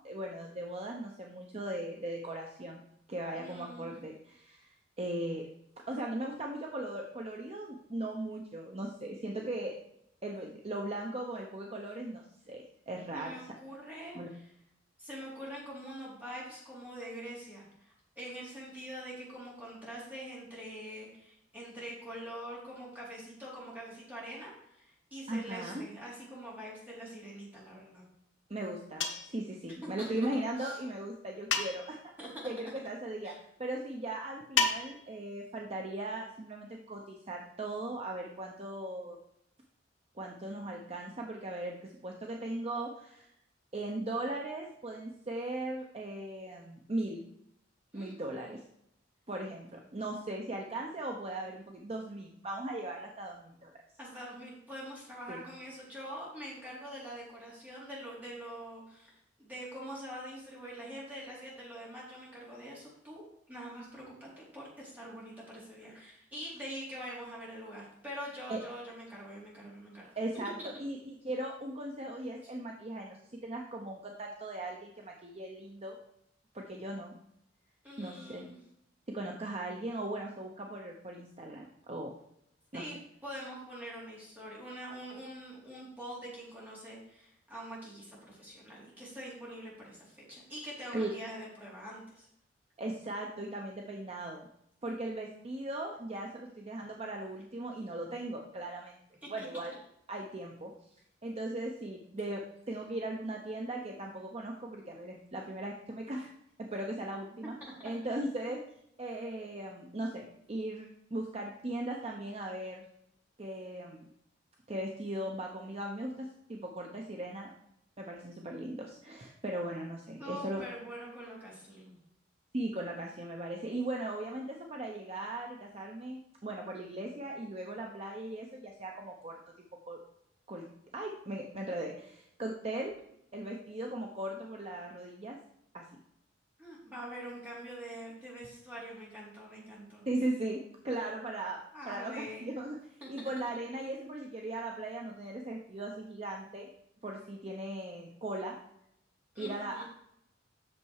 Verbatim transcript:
Eh, bueno, de bodas no sé mucho de de decoración que vaya como Mm. acorde. Eh, o sea, no me gusta mucho color colorido, no mucho, no sé, siento que el lo blanco con el poco de colores, no sé, es Se raro, me o sea, ocurre bueno. se me ocurren como unos vibes como de Grecia, en el sentido de que como contrastes entre entre color como cafecito como cafecito arena y Ajá. celeste, así como vibes de La Sirenita, la verdad. Me gusta, sí, sí, sí, me lo estoy imaginando y me gusta, yo quiero, yo quiero que sea ese día. Pero sí, ya al final, eh, faltaría simplemente cotizar todo, a ver cuánto cuánto nos alcanza, porque, a ver, el presupuesto que tengo en dólares pueden ser, eh, mil mil Ujú. dólares, por ejemplo. No sé si alcance o puede haber un poquito dos mil, vamos a llevarlo hasta dos mil dólares. Hasta dos mil podemos trabajar con Sí. eso. Yo me encargo de la decoración, de lo de lo de cómo se va a distribuir la gente, de las sillas, de lo demás, yo me encargo de eso. Tú nada más preocúpate por estar bonita para ese día y de ahí que vayamos a ver el lugar. Pero yo Eh yo yo me encargo, yo me encargo, yo me encargo. Exacto. Y y quiero un consejo, y es el maquillaje. No sé si tengas como un contacto de alguien que maquille lindo, porque yo no. No sé. Mm. Si conozcas a alguien o, bueno, se busca por por Instagram o no sé. Sí, podemos poner una historia, una un un un poll de quien conoce a un maquillista profesional y que esté disponible para esa fecha y que tenga Cl maquillaje de prueba antes. Exacto, y también de peinado, porque el vestido ya se lo estoy dejando para lo último y no lo tengo, claramente. Bueno, igual hay tiempo. Entonces sí, de tengo que ir a alguna tienda que tampoco conozco porque, a ver, es la primera vez que me caso, espero que sea la última. Entonces, eh, no sé, ir buscar tiendas también a ver qué qué vestido va conmigo. A mí me gusta tipo corte de sirena, me parecen superlindos, pero bueno, no sé, eso lo Súper bueno con la ocasión. Sí, con la ocasión, me parece. Y bueno, obviamente eso para llegar y casarme, bueno, por la iglesia y luego la playa y eso ya sea como corto, tipo col col ¡ay!, me me enredé. Cóctel, el vestido como corto por las rodillas, así. Va a haber un cambio de de vestuario, me encantó, me encantó. Sí, sí, sí, claro, para para A la ver. ocasión. Y por la arena y eso, por si quiero ir a la playa, no tener ese vestido así gigante, por si tiene cola, ir a la Ujú.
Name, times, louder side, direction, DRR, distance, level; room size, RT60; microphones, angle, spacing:
voice 1, 0.0-2.8 3.1-5.4 5.9-9.7 10.2-13.4 14.1-14.3 25.3-25.7 28.5-32.0 32.4-33.3 33.6-39.2 40.1-43.3 43.7-47.2 47.9-48.6 49.3-53.7 55.3-55.4 68.5-68.6 70.2-76.0 76.5-77.1 78.0-78.4 79.1-82.1 82.7-82.9 90.9-91.1 92.8-94.4 94.8-99.0 99.3-99.7 100.1-100.7 101.2-102.4 102.7-106.3 106.7-107.5 107.8-108.6 109.0-112.8 113.4-114.0 114.7-117.5 118.0-120.6 122.5-129.4 129.9-130.0 130.5-130.6 130.9-132.9 133.3-135.4 135.7-135.8 140.1-140.6 140.8-141.6 141.8-146.7 147.0-148.5 149.4-149.8, right 1 dB, 35° right, 1 dB, 0.8 m, -38 dB
voice 2, 3.3-3.9 13.1-14.5 15.0-28.0 30.0-30.1 30.6-30.8 32.2-32.3 33.2-33.4 47.9-48.2 54.0-70.1 70.6-70.7 72.4-72.5 77.8-78.5 82.7-83.0 83.2-92.3 99.2-99.5 120.2-122.0 136.6-140.1 141.7-142.5 143.0-143.1 149.3-149.8, equal, 10° right, -6 dB, 3.7 m, -45 dB
sound 1, 29.0-29.4 31.5-32.0 34.6-35.2, left 4 dB, 75° left, 1.2 m, -31 dB
8.6 x 6.7 x 4.8 m, 0.78 s
head